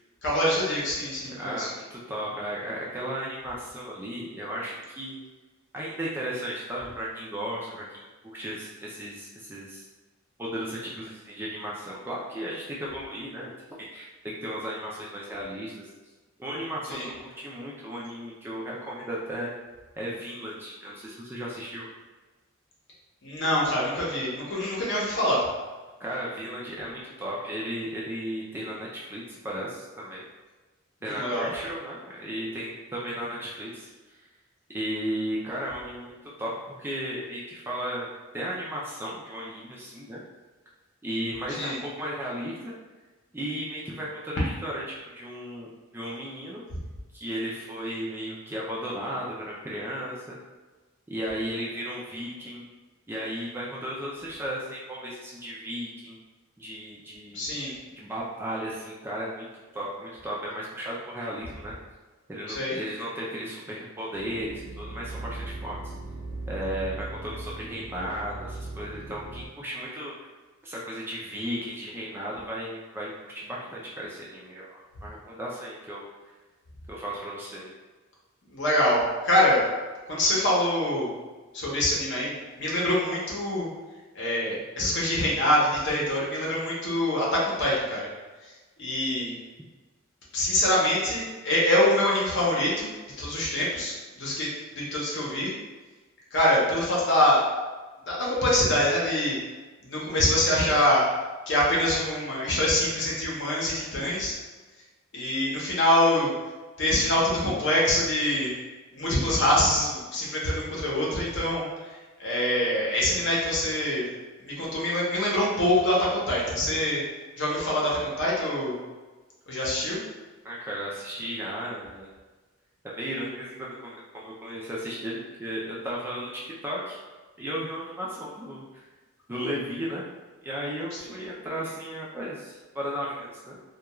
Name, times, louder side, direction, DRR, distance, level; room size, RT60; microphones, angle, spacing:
voice 1, 0.2-1.7 16.9-17.1 23.2-25.4 31.0-31.5 41.6-41.8 57.3-57.7 62.5-62.7 78.5-79.6 80.1-81.1 81.5-83.7 84.2-88.0 88.8-89.3 90.3-92.9 93.2-94.5 94.7-95.5 96.3-97.4 98.1-99.4 99.8-101.0 101.5-104.3 105.1-106.3 106.8-108.5 108.9-111.6 112.2-114.1 114.4-117.0 117.4-118.8 119.5-120.0, left 1 dB, 60° left, -4 dB, 0.8 m, -25 dB
voice 2, 1.3-5.2 5.7-9.9 10.4-13.5 13.8-15.9 16.4-19.5 20.0-21.9 26.0-30.2 31.0-34.2 34.7-40.2 41.0-42.7 43.3-45.7 45.9-46.6 47.1-50.4 51.1-52.7 53.1-56.2 56.6-57.4 58.0-59.5 59.7-61.7 62.3-65.9 66.5-70.1 70.6-76.1 76.9-77.7 120.4-122.1 122.8-127.0 127.4-128.8 129.3-130.0 130.4-133.6, equal, 10° right, -5 dB, 0.3 m, -35 dB
sound 1, 64.1-69.5, right 2 dB, 85° right, 0.5 m, -38 dB
2.3 x 2.2 x 2.9 m, 1.3 s
head